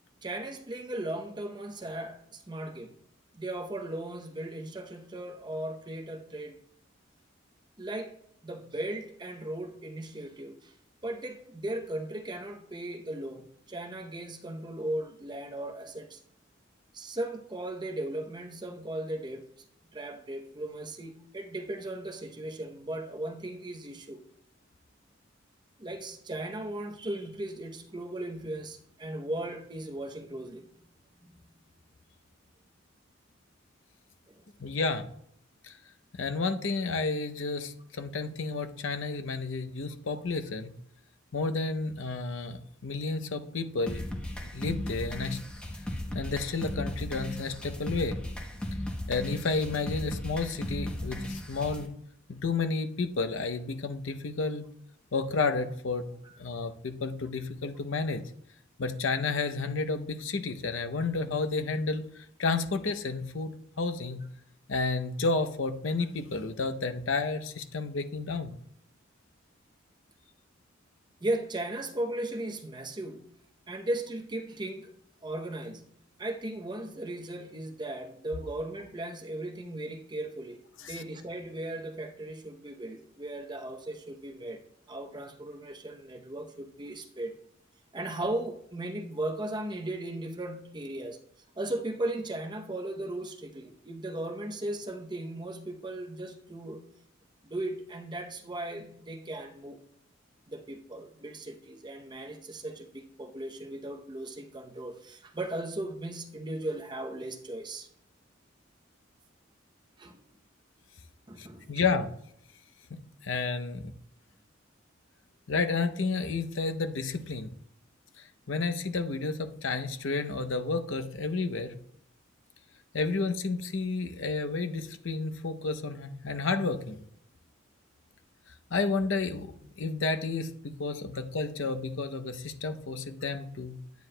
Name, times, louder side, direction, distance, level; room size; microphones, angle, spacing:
voice 1, 0.2-2.9 3.3-6.6 7.8-8.1 8.4-10.7 11.0-16.2 16.9-19.5 19.9-24.2 25.8-30.7 34.3-34.4 56.3-56.4 71.2-73.4 73.7-74.9 75.2-87.3 87.9-91.2 91.6-96.9 97.4-99.8 100.5-107.9 110.0-110.2 111.3-111.8, right 1 dB, 25° right, 0.7 m, -37 dB
voice 2, 34.6-35.1 35.6-35.7 36.1-40.7 41.3-44.1 44.5-45.4 46.1-48.2 49.1-51.9 52.3-54.6 55.1-58.2 58.8-64.2 64.7-68.6 80.8-80.9 111.4-112.1 112.9-113.9 115.5-117.5 118.2-121.7 122.9-127.0 128.7-129.5 129.8-133.8, left 4 dB, 75° left, 0.6 m, -31 dB
sound 1, 43.9-51.9, left 1 dB, 5° left, 0.8 m, -36 dB
9.5 x 9.2 x 2.2 m
head